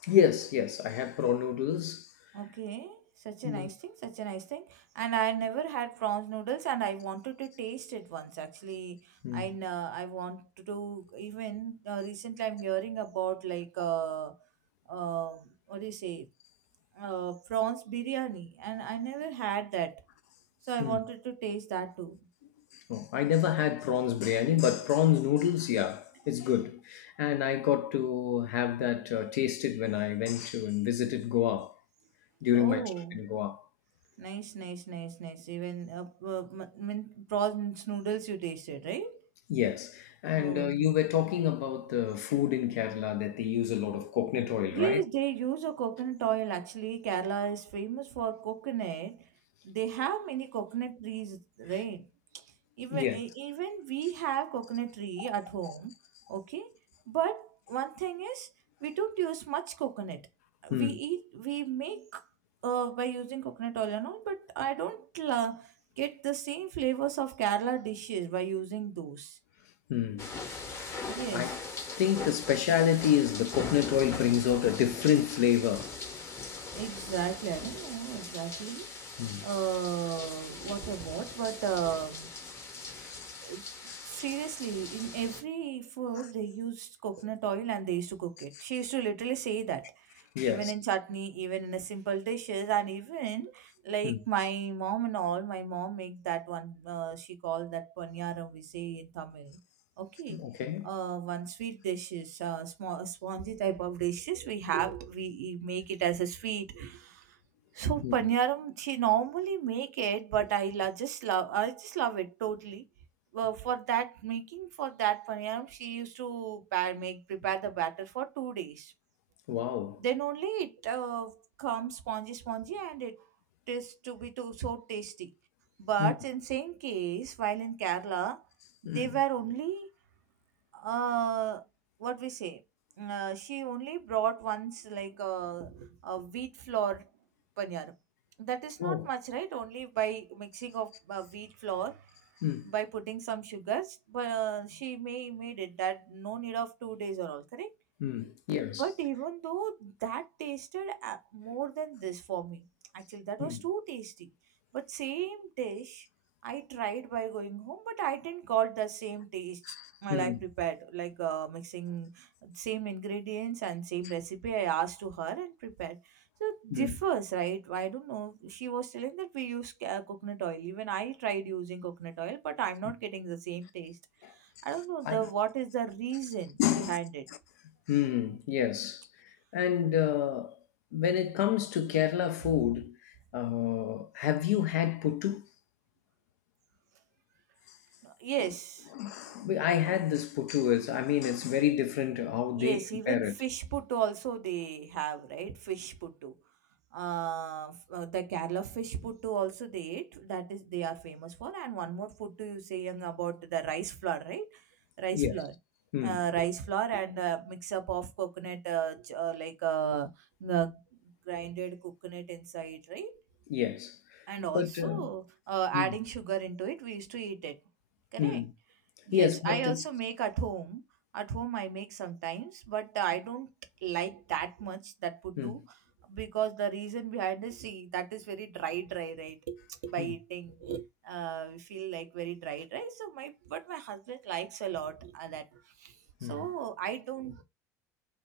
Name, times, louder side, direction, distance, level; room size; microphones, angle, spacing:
voice 1, 0.0-2.1 3.4-3.7 9.2-9.5 20.8-21.0 22.9-31.7 32.4-32.8 33.1-33.6 39.5-45.0 52.9-53.2 55.2-55.3 60.7-61.0 69.9-70.3 71.3-71.5 72.0-75.9 79.2-79.4 83.0-83.1 83.9-84.0 90.4-90.7 94.0-94.2 100.3-100.9 108.0-108.2 119.5-120.0 126.0-126.1 128.8-129.2 138.8-139.1 142.4-142.7 148.0-148.8 153.4-153.6 159.6-160.4 166.7-167.0 174.2-174.3 175.1-175.3 176.6-177.0 177.9-179.1 179.5-180.5 180.9-185.4 188.4-188.5 188.9-193.3 205.1-205.3 205.9-206.2 213.5-214.0 214.5-215.1 215.7-215.9 218.2-218.5 219.1-219.8 225.4-225.5 230.0-230.1 236.2-236.5, left 11 dB, 65° left, 0.4 m, -29 dB
voice 2, 2.3-9.0 9.3-14.3 14.9-16.3 17.0-20.0 20.6-22.2 32.5-33.2 34.2-39.2 40.3-40.8 44.7-49.3 49.6-52.1 52.8-55.9 56.3-56.7 57.1-58.5 58.8-60.2 60.6-62.2 62.6-69.4 71.1-71.6 76.7-78.9 79.4-82.3 83.0-83.1 83.4-83.6 84.0-89.9 90.4-99.6 100.0-100.4 100.8-107.2 107.7-112.8 113.3-118.9 120.0-123.2 123.7-125.3 125.8-128.4 128.8-129.9 130.7-131.6 132.0-132.6 133.0-137.1 137.6-137.9 138.4-142.0 142.6-147.7 148.8-152.6 152.9-154.3 154.7-156.1 156.4-159.6 160.0-166.0 166.4-174.0 174.6-177.2 188.0-188.9 192.6-196.3 196.9-204.6 205.0-205.5 206.0-210.1 210.4-210.8 211.3-213.2 214.3-217.6 218.1-218.4 219.1-220.8 221.1-223.5 223.8-225.6 226.1-235.5 235.8-235.9 236.2-237.4, right 10 dB, 70° right, 0.5 m, -34 dB
sound 1, 70.2-85.4, left 4 dB, 25° left, 0.8 m, -41 dB
2.8 x 2.1 x 3.2 m
figure-of-eight pair, 65°, 9 cm